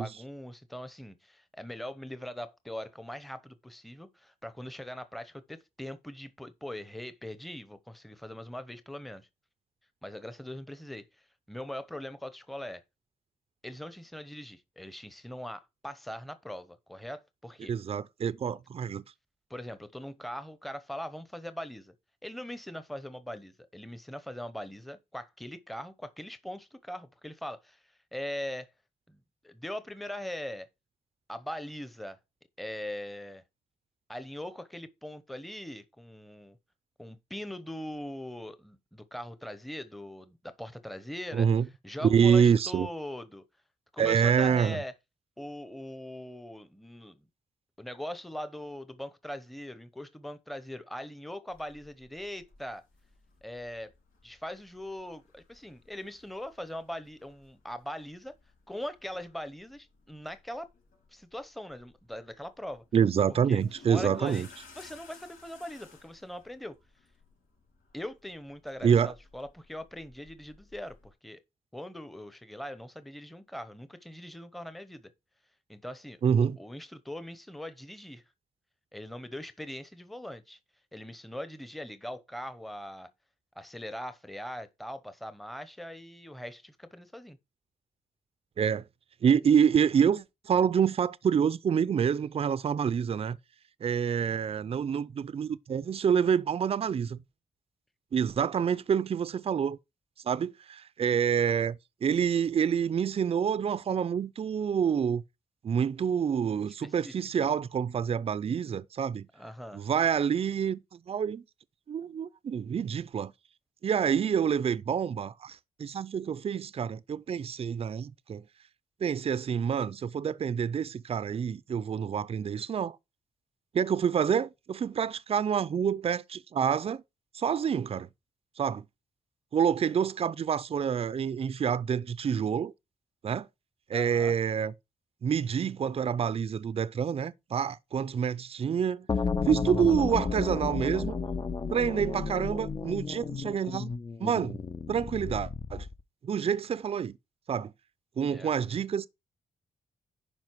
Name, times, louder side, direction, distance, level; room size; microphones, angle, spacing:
voice 1, 0.0-9.3 10.0-12.8 13.6-17.7 19.5-21.9 22.2-28.7 29.1-30.7 31.3-32.2 32.6-33.4 34.1-36.6 37.0-41.5 41.8-43.4 43.9-44.9 45.4-47.3 47.8-52.8 53.4-53.9 54.2-58.3 58.7-60.7 61.1-62.8 63.5-64.5 64.8-66.8 67.9-71.4 71.7-75.1 75.7-78.2 78.9-80.6 80.9-83.1 83.5-87.4 106.8-107.1 109.3-109.8 133.9-134.3 148.2-148.5, left 1 dB, ahead, 0.9 m, -41 dB
voice 2, 17.7-19.0 41.3-41.7 42.0-42.9 44.0-44.8 62.9-64.5 68.8-69.1 76.2-76.6 88.6-88.8 89.2-93.4 93.8-97.2 98.1-99.8 100.2-105.2 105.6-109.3 109.7-111.4 111.9-113.3 113.8-118.4 119.0-123.0 123.7-127.0 127.3-128.1 128.6-128.8 129.5-132.7 133.2-133.5 133.9-134.7 135.2-139.1 139.4-141.2 141.7-143.9 144.2-144.6 144.9-145.9 146.2-147.2 147.5-147.7 148.2-149.1, right 7 dB, 45° right, 0.5 m, -27 dB
sound 1, 51.5-71.1, left 4 dB, 90° left, 4.5 m, -58 dB
sound 2, 139.1-146.0, left 5 dB, 30° left, 0.7 m, -32 dB
10.5 x 5.1 x 4.6 m
wide cardioid pair, 115°, 14 cm